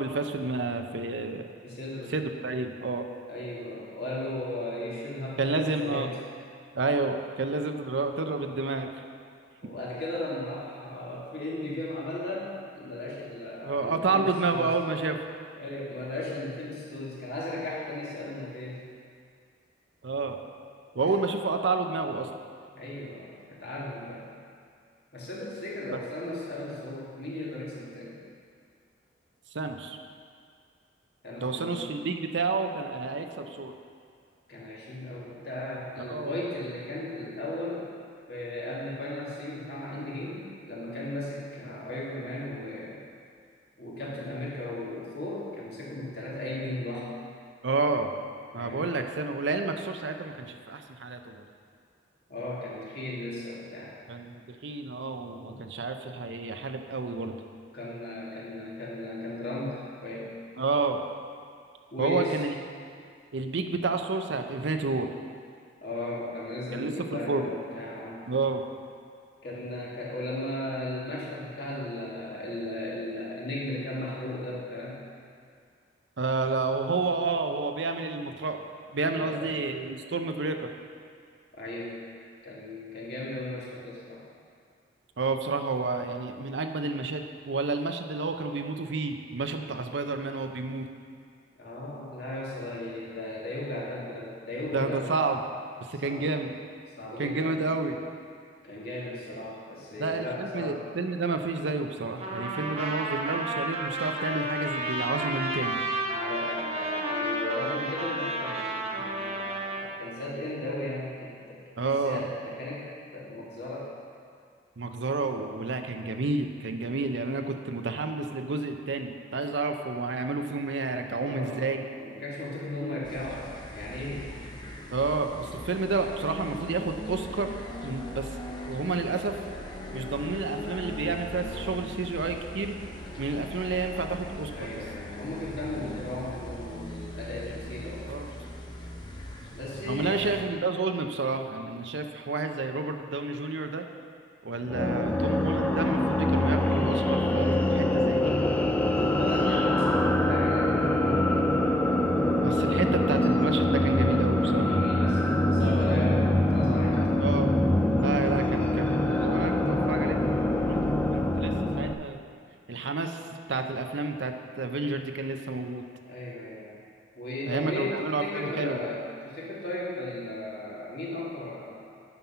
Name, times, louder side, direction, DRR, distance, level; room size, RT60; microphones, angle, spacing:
voice 1, 0.0-1.5 2.1-3.0 5.4-6.1 6.7-8.9 13.6-15.2 20.0-20.4 20.9-22.3 25.9-26.0 29.5-30.0 31.4-33.7 36.0-36.3 47.6-48.1 48.5-51.4 54.1-57.3 60.6-61.0 62.0-62.5 63.3-65.1 66.7-67.5 68.3-68.6 76.2-78.6 78.9-80.7 85.2-90.9 94.7-95.4 95.8-96.5 97.2-98.0 100.0-105.8 111.8-112.3 114.8-121.8 124.9-127.5 127.8-129.4 129.9-132.8 133.2-134.7 138.1-138.3 139.8-143.9 144.4-148.3 152.4-154.8 157.2-157.6 158.0-160.2 160.5-162.2 162.7-165.8 167.5-168.8, right 3 dB, 75° right, 6 dB, 0.6 m, -30 dB
voice 2, 1.6-2.2 3.3-6.2 9.6-14.7 15.6-18.8 21.0-21.1 22.7-24.3 25.1-28.2 31.2-31.9 34.5-37.9 38.3-43.0 43.8-47.1 48.5-48.9 52.3-53.9 55.4-55.6 57.7-60.3 61.9-62.4 65.8-68.3 69.4-75.0 79.0-79.5 81.5-82.0 82.4-84.2 91.6-95.1 95.9-96.3 97.0-97.6 98.6-100.8 106.0-113.9 121.1-121.7 122.0-124.3 134.5-138.3 139.5-140.3 149.0-151.5 154.4-157.1 166.0-166.7 167.2-171.9, left 1 dB, 55° left, -5 dB, 2.1 m, -36 dB
Trumpet, 102.2-109.9, right 1 dB, 35° right, 0.9 m, -32 dB
sound 1, 123.0-140.4, left 1 dB, 25° left, 0.7 m, -40 dB
sound 2, 144.6-161.9, left 1 dB, 10° left, 0.3 m, -24 dB
9.4 x 5.9 x 5.7 m, 2.1 s
head